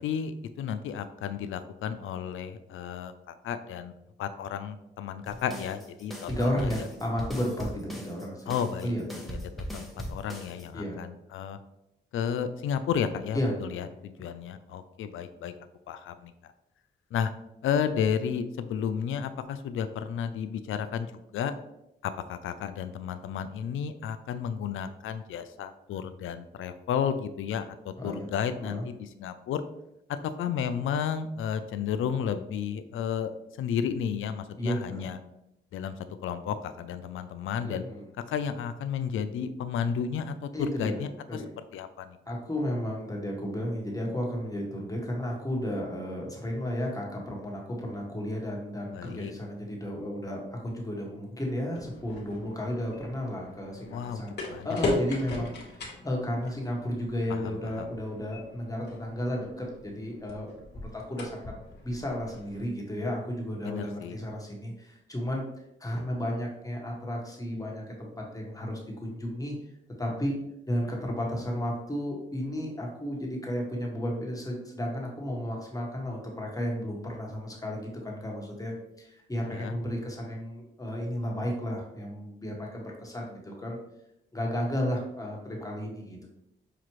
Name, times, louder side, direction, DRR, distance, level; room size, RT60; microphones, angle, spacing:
voice 1, 0.0-3.1 3.4-3.9 4.2-6.7 8.5-8.9 9.3-9.4 9.7-11.6 12.1-15.5 15.9-16.3 17.1-17.3 17.6-21.5 22.0-29.6 30.1-33.3 33.6-35.2 35.7-37.8 38.3-41.1 41.7-42.2 48.9-49.3 53.9-54.2 54.5-55.0 57.3-57.9 63.6-64.2 79.5-79.8, left 8 dB, 85° left, 11 dB, 0.4 m, -32 dB
sound 1, 5.2-10.7, equal, ahead, 0.9 m, -39 dB
voice 2, 6.3-8.5 8.8-9.4 10.7-11.0 13.3-14.2 28.0-28.2 28.6-28.8 34.6-35.2 37.6-38.0 40.5-41.0 41.3-41.5 42.3-61.5 61.8-65.4 65.8-69.5 70.0-70.4 70.7-83.8 84.3-86.3, equal, 15° left, -2 dB, 1.2 m, -33 dB
sound 2, 51.7-62.6, left 2 dB, 55° left, 1.3 m, -38 dB
5.8 x 2.5 x 3.0 m, 0.83 s
cardioid pair, 65°, 20 cm